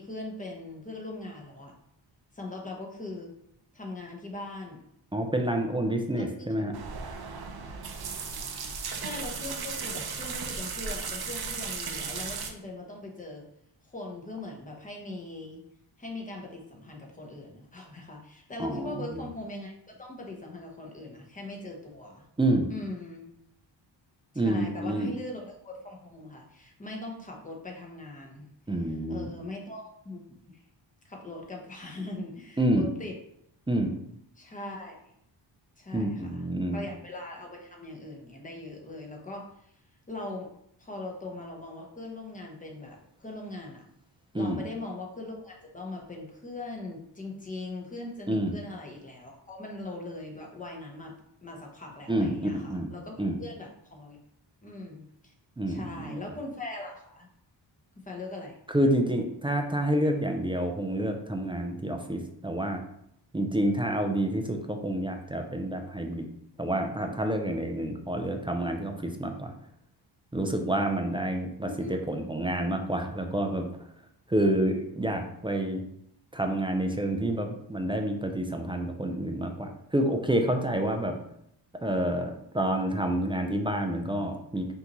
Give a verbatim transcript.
เพื่อนเป็นเพื่อนร่วมงานแล้วอะสำหรับเราก็คือทำงานที่บ้านอ๋อเป็นรันโอนบิสเนสใช่ไหมครับใช่เราเพื่อนก็คือแบบเพื่อนที่เป็นเพื่อนเป็นเพื่อนที่เรามีแล้วแล้วจำเป็นว่าต้องไปเจอคนเพื่อเหมือนแบบให้มีให้มีการปฏิสัมพันธ์กับคนอื่นนะคะแต่เราคิดว่า work from home ยังไงก็ต้องปฏิสัมพันธ์กับคนอื่นนะแค่ไม่เจอตัวอืมอืมใช่แต่ว่าให้เลือกเราเลือก work from home ค่ะไม่ต้องขับรถไปทำงานเออไม่ต้องขับรถกลับบ้านรถติดใช่ใช่ค่ะประหยัดเวลาเอาไปทำอย่างอื่นเงี้ยได้เยอะเลยแล้วก็เราพอเราโตมาเรามองว่าเพื่อนร่วมงานเป็นแบบเพื่อนร่วมงานอ่ะเราไม่ได้มองว่าเพื่อนร่วมงานจะต้องมาเป็นเพื่อนจริงๆเพื่อนสนิทเพื่อนอะไรอีกแล้วเพราะมันเราเลยแบบวัยนั้นมามาสักพักแล้วอะไรอย่างเงี้ยค่ะแล้วก็เพื่อนแบบของเราอืมใช่แล้วคุณแฟร์ล่ะคะคุณแฟร์เลือกอะไรคือจริงๆถ้าถ้าให้เลือกอย่างเดียวคงเลือกทำงานที่ออฟฟิศแต่ว่าจริงๆถ้าเอาดีที่สุดก็คงอยากจะเป็นแบบไฮบริดแต่ว่าถ้าถ้าเลือกอย่างใดหนึ่งขอเลือกทำงานที่ออฟฟิศมากกว่ารู้สึกว่ามันได้ประสิทธิผลของงานมากกว่าแล้วก็แบบคืออยากไปทำงานในเชิงที่แบบมันได้มีปฏิสัมพันธ์กับคนอื่นมากกว่าคือโอเคเข้าใจว่าแบบเอ่อตอนทำงานที่บ้านมันก็มี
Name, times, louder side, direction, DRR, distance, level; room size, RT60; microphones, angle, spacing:
voice 1, 0.0-1.7 2.3-3.3 3.7-4.8 6.1-6.2 8.9-13.5 13.8-15.6 16.0-22.2 22.7-23.3 24.3-28.5 29.1-30.2 30.5-30.6 31.0-33.1 34.4-35.1 35.8-39.7 40.1-40.5 40.8-43.8 44.3-51.1 51.4-54.2 54.6-55.3 55.7-57.3 58.0-58.6 71.6-72.3, left 2 dB, 15° left, -1 dB, 0.9 m, -41 dB
voice 2, 5.1-6.8 18.6-19.3 22.4-22.7 24.4-25.1 28.7-29.3 32.6-32.9 33.7-34.0 35.9-36.8 44.3-44.6 48.3-48.5 52.1-52.9 53.2-53.4 55.6-56.2 58.7-62.8 63.3-66.3 66.6-69.5 70.3-73.7 74.3-75.8 76.3-81.2 81.8-84.7, right 1 dB, 15° right, 3 dB, 0.3 m, -28 dB
sound 1, 6.7-12.5, right 5 dB, 55° right, 0.6 m, -36 dB
5.6 x 2.7 x 2.9 m, 0.74 s
wide cardioid pair, 135°, 45 cm